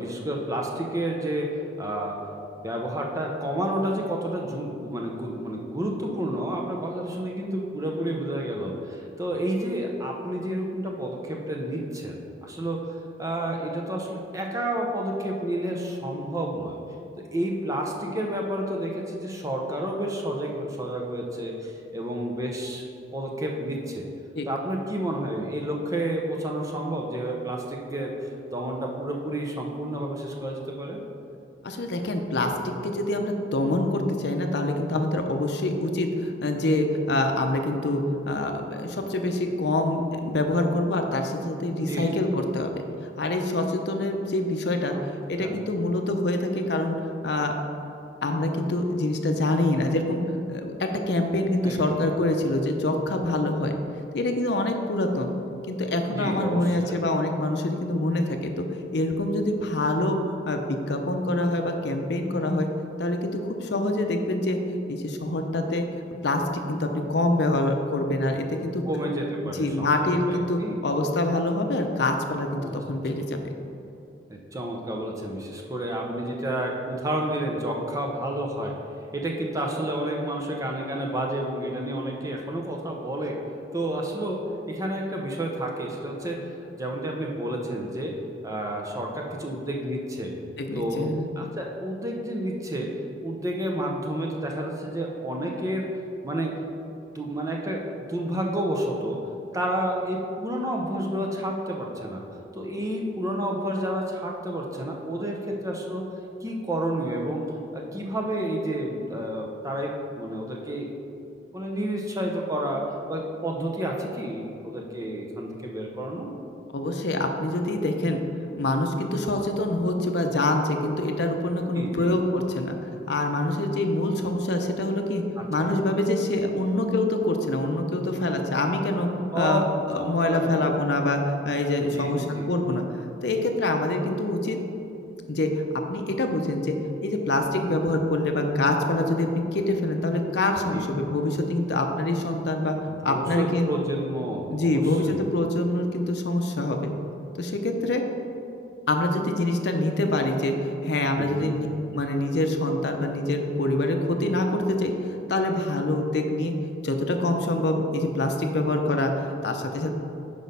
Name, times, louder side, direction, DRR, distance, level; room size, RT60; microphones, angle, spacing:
voice 1, 0.0-1.5 1.8-2.1 2.6-16.8 17.2-22.8 23.1-24.0 24.5-28.2 28.5-31.0 41.8-42.2 44.9-45.0 45.4-45.6 51.6-51.8 56.1-57.0 68.9-69.9 70.3-70.8 72.6-72.7 74.3-78.7 79.1-83.4 83.7-86.4 86.8-88.1 88.4-90.3 90.7-91.1 91.4-92.9 93.2-95.9 96.2-96.5 97.1-99.2 99.5-102.2 102.5-106.0 106.4-107.5 107.7-110.9 111.5-112.8 113.1-116.3 121.7-122.1 125.4-125.7 129.3-129.7 130.0-130.6 131.8-132.5 140.7-140.9 142.9-144.8 145.1-145.2 151.2-151.6, right 1 dB, 20° right, 0 dB, 0.7 m, -30 dB
voice 2, 31.6-32.5 32.8-42.7 43.2-45.0 45.3-47.6 48.2-53.8 54.1-55.3 55.7-58.6 58.9-62.7 63.0-64.6 64.9-65.9 66.2-68.8 69.6-73.5 90.6-91.3 116.7-118.2 118.6-122.8 123.1-125.2 125.5-129.6 129.9-132.8 133.2-134.6 135.3-135.6 135.9-143.7 144.5-146.9 147.4-148.0 148.9-150.5 150.8-151.7 151.9-154.9 155.3-156.5 156.8-159.9, left 2 dB, 65° left, 5 dB, 0.6 m, -25 dB
6.2 x 5.1 x 5.4 m, 2.7 s
head